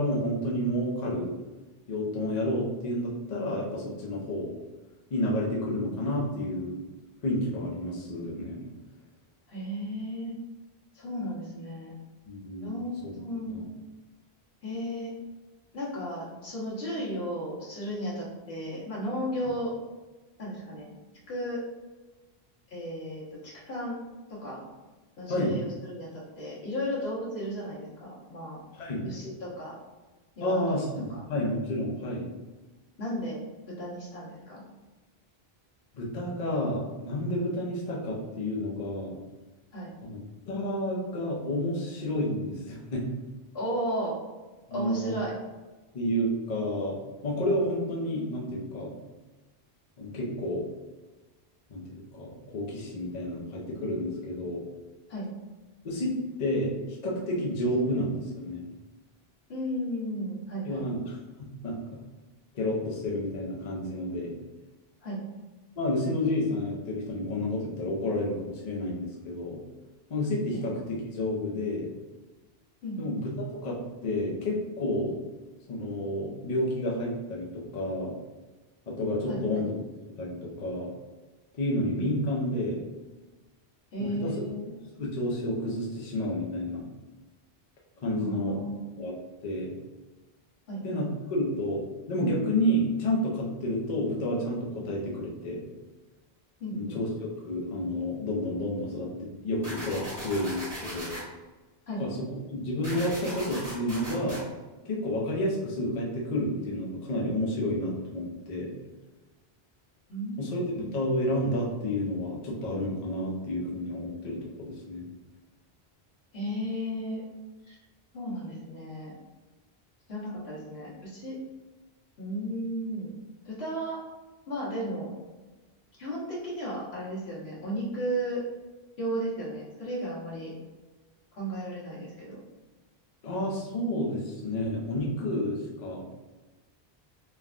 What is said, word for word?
もう本当に儲かる養豚をやろうっていうんだったら、やっぱそっちの方に流れてくるのかなっていう雰囲気はありますよね。へえ、そうなんですね。うん、養そうかな。豚。ええ、なんか、その獣医をするにあたって、まあ、農業、なんですかね、畜、えっと、畜産とかのはい、獣医をするにあたって、いろいろ動物いるじゃないですか。まあ、はい。牛とか、ああ、そうですね。鶏とか。はい、もちろん。はい。なんで豚にしたんですか？豚が、なんで豚にしたかっていうのが、はい。あの、豚が面白いんですよね。おー、あの、っ面白い。ていうか、まあ、これは本当に、なんていうか、あの結構、なんていうか、好奇心みたいなのも入ってくるんですけど、はい。牛って比較的丈夫なんですよね。うーん、はいはい。要はなんか、なんか、ケロッとしてるみたいな感じので、はい。まあ、牛のじいさんやってる人にこんなこと言ったら怒られるかもしれないんですけど、まあ、牛って比較的丈夫で、でもうんうん。豚とかって結構、その、病気が入ったりとか、あとがちょっとはいはい。温度がついたりとか、っていうのに敏感で、えまあ、下手するー、とすぐ調子を崩してしまうみたいな感じのあがあって、で、なっはいはい。てくると、でも逆にちゃんと飼ってると豚はちゃんと答えてくれて、うんうん。調子よく、あの、どんどんどんどん育って、よく育ってくれるんですけど、だはい。からそこ、自分のやったことっていうのが、結構わかりやすくすぐ返ってくるっていうのがかなり面白いなと思って、うもうそれでん。豚を選んだっていうのはちょっとあるのかなっていうふうには思ってるところですね。ええ、そうなんですね。知らなかったですね。牛、うーん。豚は、まあでも、基本的にはあれですよね。お肉用ですよね。それ以外あんまり考えられないですけど。ああ、そうですね。お肉しか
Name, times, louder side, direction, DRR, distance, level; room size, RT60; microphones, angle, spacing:
voice 1, 0.0-1.3 1.9-4.5 5.1-6.8 7.2-8.7 12.3-12.8 13.0-13.1 13.5-13.6 25.3-25.6 28.8-29.1 30.4-32.3 35.9-39.2 40.0-40.2 40.5-43.0 44.7-45.2 45.9-47.0 47.2-48.9 50.0-50.6 51.7-54.6 55.8-56.7 57.0-58.7 60.6-61.8 62.5-64.3 65.8-69.6 70.1-71.9 73.0-75.2 75.7-78.2 78.9-79.7 80.2-80.9 81.6-82.9 84.0-84.3 85.0-86.9 88.0-88.6 89.0-89.7 90.8-95.7 96.7-101.1 102.0-104.4 104.9-108.7 110.4-115.1 133.2-136.0, left 1 dB, 50° left, -3 dB, 0.6 m, -30 dB
voice 2, 9.5-10.4 10.9-11.9 12.6-13.6 14.6-15.1 15.7-19.7 20.4-20.9 21.3-21.6 22.7-24.0 24.3-24.6 25.2-28.6 29.0-29.7 30.4-30.9 33.0-33.4 33.7-34.6 39.7-39.9 43.5-44.2 44.7-45.3 55.1-55.3 59.5-60.9 65.0-65.2 70.5-70.6 72.8-73.2 79.3-79.7 83.9-84.7 88.2-88.9 90.7-91.0 96.6-97.0 101.9-102.0 110.1-110.5 110.8-110.9 116.3-117.2 117.7-117.8 118.1-119.1 120.1-121.4 122.2-123.1 123.4-124.0 124.5-125.1 126.0-128.4 129.0-130.5 131.3-132.4, equal, 80° left, -6 dB, 1.3 m, -34 dB
sound 1, 99.6-101.2 102.8-104.4, equal, 25° right, 1.0 m, -38 dB
3.3 x 2.2 x 2.4 m, 1.2 s
omnidirectional pair, 1.1 m